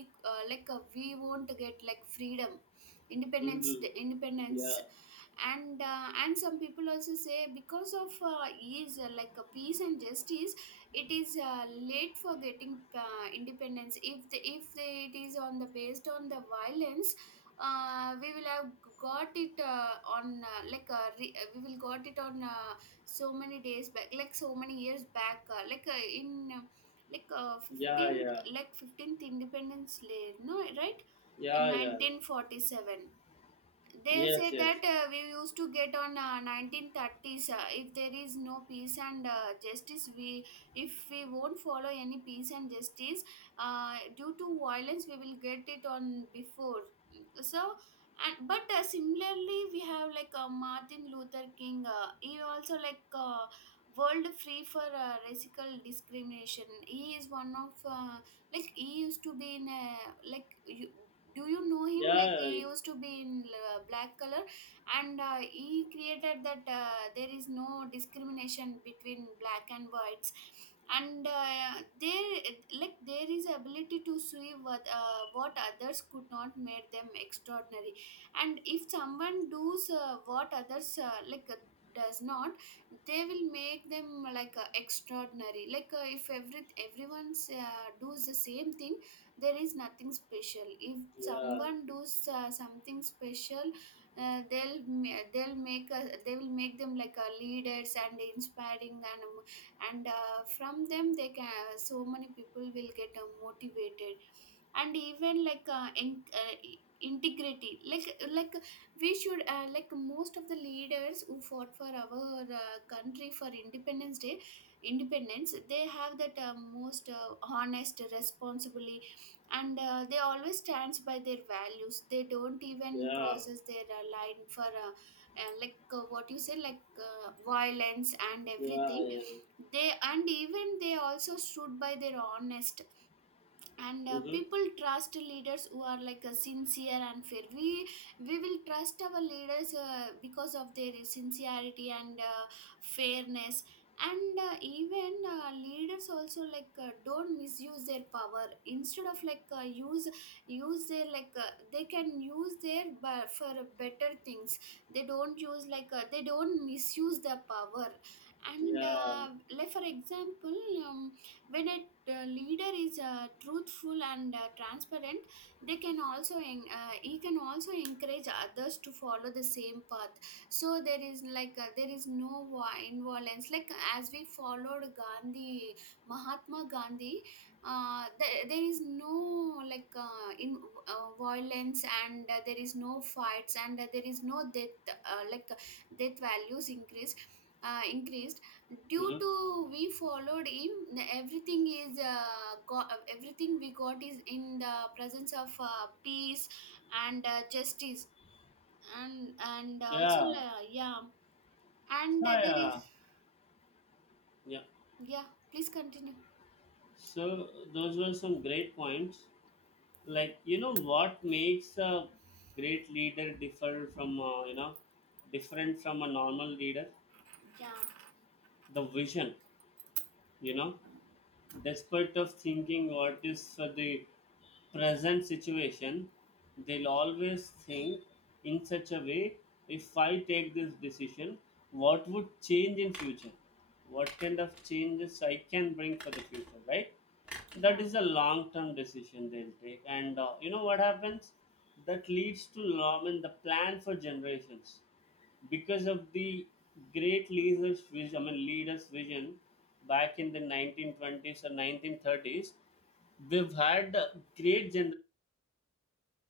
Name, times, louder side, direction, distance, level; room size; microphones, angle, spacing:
voice 1, 0.0-2.6 3.1-4.8 5.1-17.3 17.6-22.8 23.1-26.7 27.1-30.9 31.5-33.1 33.9-46.8 47.1-47.8 48.2-53.6 54.0-58.2 58.5-61.0 61.4-81.6 81.9-82.8 83.1-93.9 94.2-104.1 104.7-106.8 107.0-124.9 125.4-129.3 129.6-132.7 133.8-143.6 144.0-158.2 158.4-187.3 187.6-198.0 198.8-201.1 201.9-202.8 205.0-206.2 214.0-214.1 217.5-218.1 220.8-221.0 221.5-221.6 237.5-237.8, right 6 dB, 75° right, 0.6 m, -38 dB
voice 2, 3.4-3.8 4.5-4.8 27.7-28.4 31.4-32.1 34.1-34.7 62.0-62.7 91.2-91.7 122.9-123.4 128.6-129.3 134.1-134.4 158.6-159.2 189.0-189.2 199.9-200.4 202.2-202.8 204.5-204.6 207.0-209.1 210.1-212.1 212.6-214.7 215.3-216.9 218.7-219.3 220.4-220.7 221.5-224.0 224.7-226.1 226.7-228.0 228.4-229.3 229.7-231.4 231.7-233.3 233.9-236.9 237.5-241.2 241.9-244.6 245.5-246.4 246.8-249.3 249.8-252.5 253.2-254.9, left 3 dB, 30° left, 0.5 m, -34 dB
sound 1, 232.9-233.3 234.1-234.7 235.1-235.2 235.9-236.7 237.2-237.7 238.0-238.1, right 1 dB, 5° right, 1.8 m, -48 dB
11.0 x 4.4 x 2.3 m
head